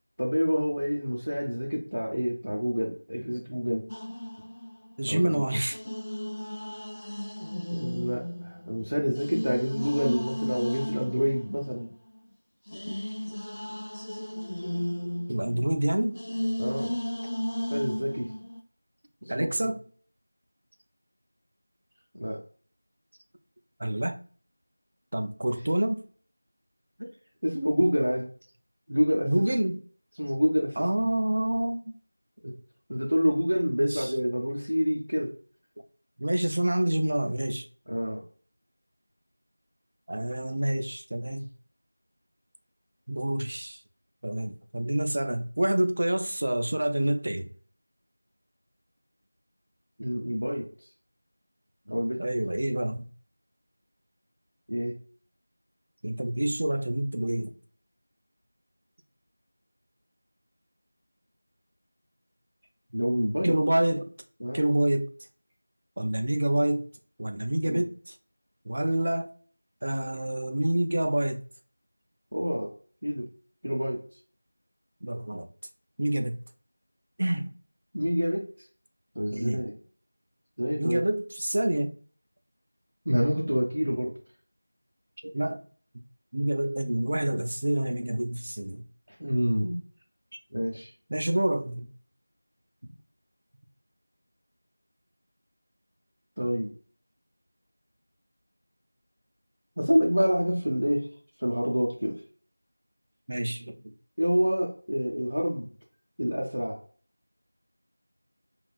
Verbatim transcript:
طب ايه هو ايه المساعد الذكي بتاع ايه بتاع جوجل اجهزة جوجل؟ جيميناي. لا، المساعد الذكي بتاع اجهزة جوجل المنتج على اجهزة الاندرويد مثلا. الاندرويد يعني. اه، المساعد الذكي اسمه. اليكسا. لا. الله. طب كورتونا. اسمه جوجل عادي. جوجل اساسا. جوجل. اسمه جوجل اساسا. اه. انت تقول له جوجل بيطلع زي ما نقول سيري كده. ماشي، اصل انا عندي جيميناي. ماشي. اه. آه ماشي تمام. دوري. تمام، خلينا اسالك وحدة قياس آه، سرعة النت ايه؟ م- البايت او البت. ايوه، ايه بقى؟ ايه؟ انت بتقيس سرعة النت بايه؟ اللي هو كيلو البايت. بايت. اه. كيلو بايت ولا ميجا بايت ولا ميجا بت ولا آه ميجا بايت؟ هو كيلو كيلو بايت. ده غلط، ميجا بت. ميجا بت. مم. ازاي؟ ازاي ميجا طيب؟ بت في الثانية. ما ممكن تبقى كيلو برضه. لا، ميجا بت الوحدة الأساسية هي ميجا بت في الثانية. امم ماشي. ماشي، دورك. طيب، هسألك بقى على حاجات في الايه في الهاردات كده. ماشي. ايه هو آه، الهارد الأسرع؟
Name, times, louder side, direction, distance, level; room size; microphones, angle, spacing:
voice 1, 0.2-3.8 5.1-5.6 7.7-11.9 16.6-16.9 17.7-18.3 19.2-19.7 22.1-22.4 27.0-27.1 27.4-28.3 28.9-29.3 30.2-30.8 32.4-32.5 32.9-35.3 37.9-38.2 50.0-50.7 51.9-52.2 54.7-54.9 62.9-63.5 64.4-64.6 67.6-67.8 72.3-72.7 73.0-73.3 73.6-74.0 77.9-78.5 79.2-79.7 80.6-81.0 83.1-84.1 89.1-89.8 90.5-90.9 96.4-96.7 99.8-101.1 101.4-102.2 104.2-105.7 106.2-106.8, equal, 70° right, 0.6 m, -27 dB
sound 1, 3.9-5.1 5.7-12.2 12.7-18.6, equal, 40° left, 0.4 m, -35 dB
voice 2, 5.0-5.8 15.3-16.2 19.3-19.8 23.8-24.2 25.1-26.0 29.2-29.8 30.8-31.9 33.7-34.1 36.2-37.7 40.1-41.5 43.1-43.8 44.2-47.5 52.2-53.1 56.0-57.5 63.4-64.1 64.5-65.1 66.0-66.9 67.2-68.1 68.7-69.3 69.8-71.4 75.0-75.5 76.0-76.4 77.2-77.5 79.3-79.6 80.8-81.9 85.2-85.6 86.3-88.8 91.1-91.9 103.3-103.9, right 1 dB, 40° right, 0.3 m, -27 dB
3.3 x 2.4 x 2.3 m
figure-of-eight pair, 175°, 0 cm